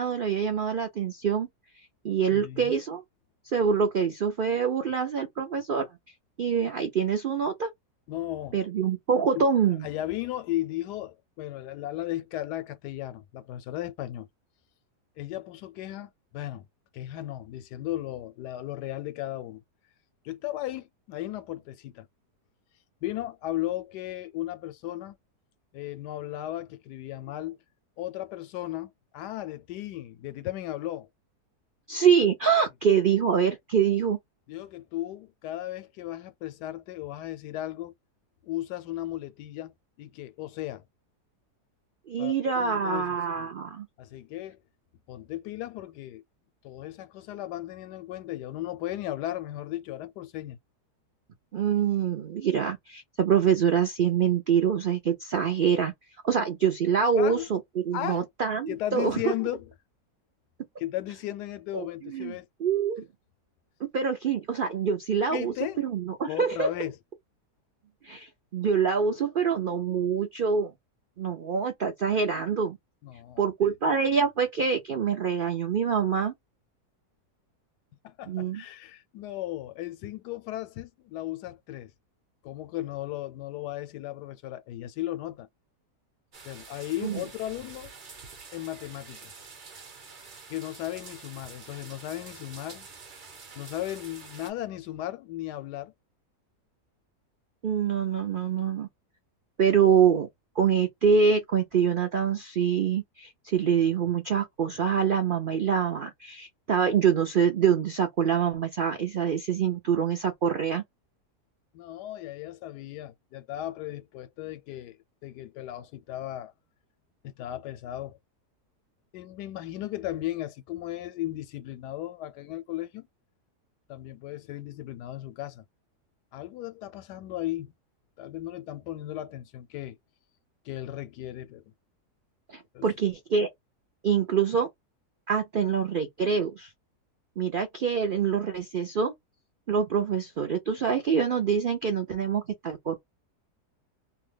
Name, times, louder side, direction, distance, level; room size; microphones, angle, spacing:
voice 1, 0.0-1.5 2.0-3.0 3.5-5.9 6.4-7.7 8.5-9.9 31.9-34.2 42.1-43.9 51.5-55.9 56.2-59.3 61.7-62.3 62.6-63.0 63.9-65.5 65.8-66.7 68.0-70.7 71.2-72.8 73.4-76.3 78.3-78.6 87.0-87.2 97.6-98.9 99.6-100.3 100.6-110.8 132.5-133.5 134.0-134.7 135.3-136.7 137.4-139.1 139.7-143.0, right 7 dB, 85° right, 0.4 m, -25 dB
voice 2, 2.3-2.7 8.1-8.6 9.8-14.3 15.2-16.7 16.9-19.6 20.2-22.1 23.0-25.2 25.7-27.6 28.0-31.1 34.5-37.9 38.4-39.7 40.0-40.8 42.2-43.5 44.0-44.6 45.1-46.2 46.6-50.6 57.2-57.5 57.9-58.3 58.7-59.7 60.8-62.5 65.3-65.8 66.3-67.0 73.0-73.7 78.0-81.9 82.4-85.5 86.4-87.9 88.5-89.3 90.5-92.9 93.5-95.9 111.7-115.0 115.2-116.5 117.2-118.2 119.1-123.1 123.9-125.6 126.3-127.7 128.2-130.0 130.6-131.6 132.7-132.8, left 14 dB, 85° left, 1.2 m, -36 dB
sound 1, 86.3-94.5, right 4 dB, 45° right, 0.7 m, -47 dB
2.7 x 2.2 x 3.3 m
omnidirectional pair, 1.7 m